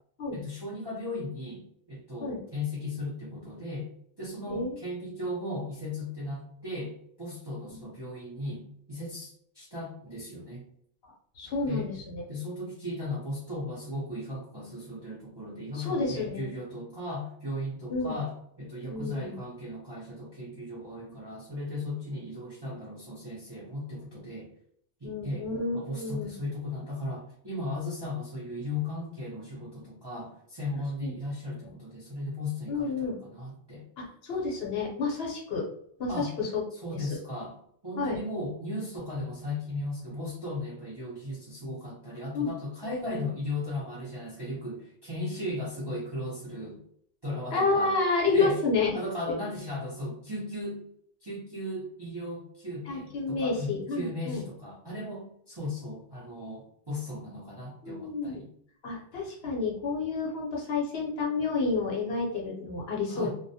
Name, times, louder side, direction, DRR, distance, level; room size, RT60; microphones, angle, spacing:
voice 1, 0.3-3.9 4.2-6.9 7.2-10.6 11.7-11.9 12.3-24.5 25.0-25.5 25.7-33.8 36.1-36.3 36.8-37.6 37.8-46.8 47.2-48.0 48.3-48.6 48.9-50.8 51.2-58.5 63.1-63.3, left 1 dB, 30° right, -7 dB, 0.5 m, -36 dB
voice 2, 11.4-12.2 15.8-16.5 17.9-18.2 18.9-19.4 25.0-26.3 31.0-31.1 32.7-33.2 34.0-35.6 36.0-36.6 37.0-37.1 38.0-38.2 42.3-42.5 42.8-43.3 47.5-49.0 52.9-54.4 57.8-58.4 58.8-63.3, left 3 dB, 65° left, -2 dB, 0.9 m, -30 dB
2.3 x 2.1 x 2.6 m, 0.67 s
omnidirectional pair, 1.2 m